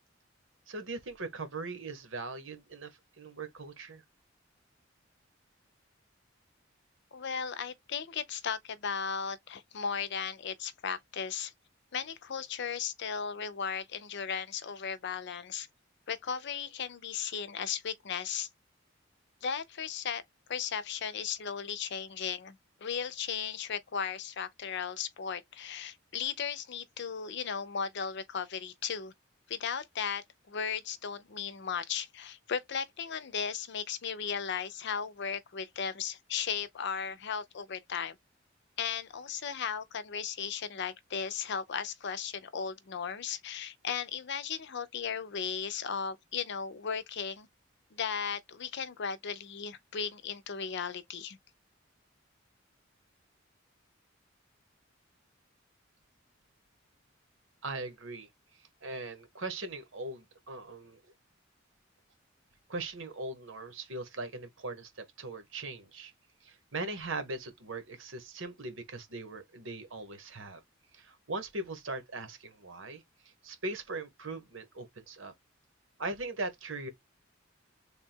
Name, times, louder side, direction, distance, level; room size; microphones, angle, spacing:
voice 1, 0.7-4.0 57.6-58.3 58.8-61.0 62.7-66.1 66.4-70.6 70.9-75.3 76.0-76.9, right 2 dB, 75° right, 1.1 m, -40 dB
voice 2, 7.1-11.5 11.9-15.7 16.1-18.5 19.4-20.2 20.5-29.1 29.5-38.2 38.8-47.5 47.9-51.4, left 7 dB, 60° left, 0.6 m, -36 dB
3.6 x 2.3 x 4.3 m
head